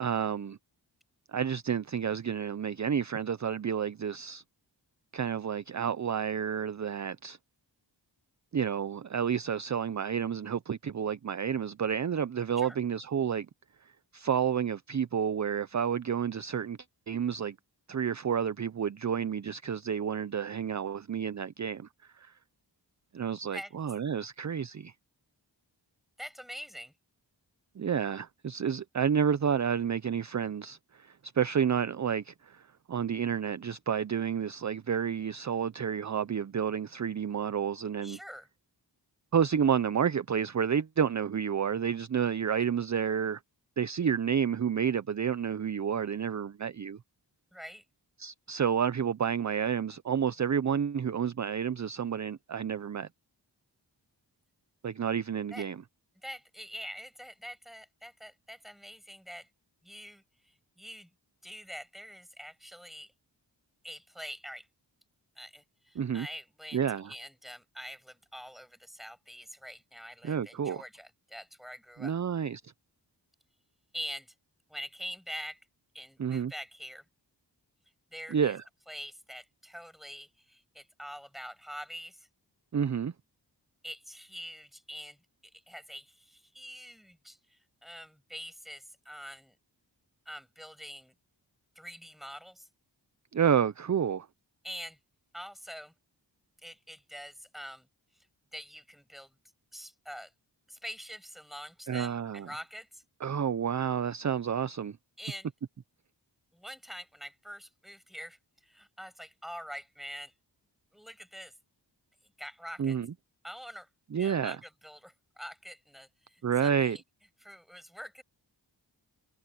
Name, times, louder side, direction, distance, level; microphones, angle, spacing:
voice 1, 0.0-0.6 1.3-4.4 5.1-7.4 8.5-13.5 14.1-16.8 17.1-17.5 17.9-21.9 22.2-22.3 23.1-24.9 27.8-32.6 32.9-38.2 39.3-43.4 43.8-47.0 48.2-53.1 54.8-55.8 66.0-66.3 66.7-67.1 70.2-70.8 72.0-72.7 76.2-76.5 78.3-78.6 82.7-83.1 93.3-94.3 101.9-102.5 103.2-105.0 112.8-113.1 114.1-114.6 116.4-117.0, right 7 dB, 40° right, 0.6 m, -30 dB
voice 2, 26.2-26.9 38.0-38.5 42.5-42.6 47.5-47.8 55.5-55.7 56.2-59.5 59.8-61.1 61.4-63.1 63.8-64.7 65.4-66.8 67.1-72.1 73.9-74.3 74.7-75.6 75.9-77.1 78.1-78.6 78.9-82.3 83.8-89.6 90.3-91.1 91.8-92.7 94.6-95.0 95.3-95.9 96.6-97.9 98.5-99.3 99.7-100.3 100.7-103.0 105.2-105.5 106.5-110.3 110.9-111.5 112.4-113.0 113.4-113.9 114.1-117.0 117.4-118.2, equal, ahead, 7.2 m, -45 dB
wide cardioid pair, 55°, 44 cm